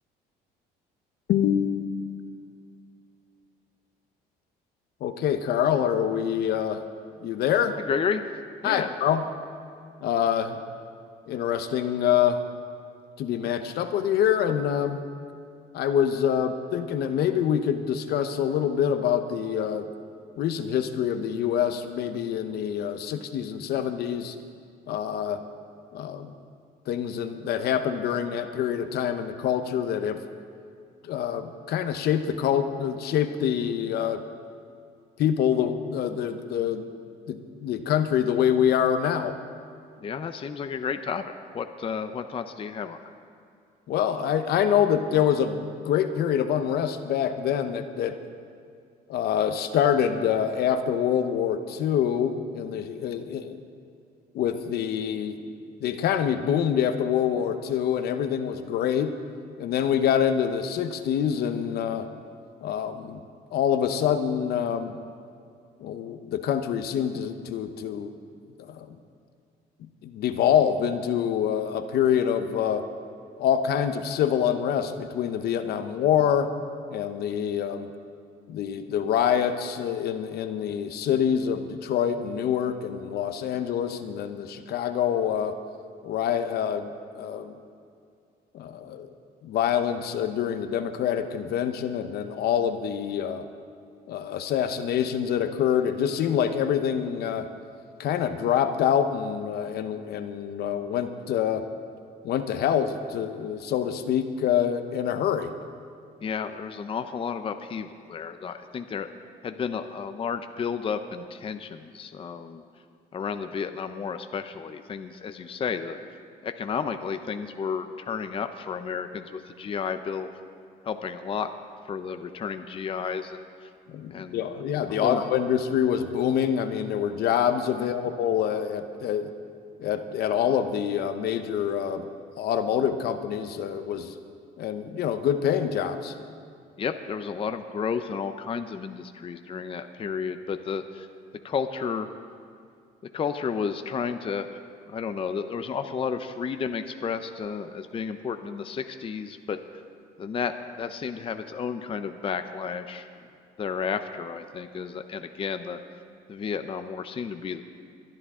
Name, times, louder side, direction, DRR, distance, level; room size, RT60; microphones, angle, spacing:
voice 1, 1.3-2.1 5.0-6.8 7.2-7.7 8.6-9.2 10.0-10.6 11.3-12.4 13.2-15.0 15.7-19.9 20.4-24.3 24.9-25.4 25.9-26.3 26.9-30.2 31.0-34.2 35.2-36.8 37.3-39.4 43.9-48.2 49.1-53.6 54.3-55.4 55.8-59.1 59.6-62.1 62.6-63.2 63.5-65.0 65.8-68.1 68.6-68.9 70.0-72.9 73.4-76.5 76.9-77.9 78.5-85.6 86.0-87.5 88.5-89.1 89.4-93.5 94.1-97.5 98.0-101.6 102.2-105.5 123.9-129.3 129.8-132.1 132.4-134.1 134.6-136.1, left 9 dB, 70° left, 9 dB, 0.9 m, -26 dB
voice 2, 7.8-8.3 8.6-8.9 40.0-43.0 106.2-109.1 109.4-112.6 113.1-116.0 116.4-120.3 120.8-121.5 121.8-123.7 124.1-124.4 125.0-125.2 127.8-128.1 136.8-141.1 141.4-142.1 143.0-144.6 144.9-149.8 150.2-153.1 153.6-155.8 156.3-157.6, left 6 dB, 30° left, 8 dB, 0.6 m, -32 dB
22.0 x 11.0 x 3.7 m, 2.3 s
cardioid pair, 110°, 17 cm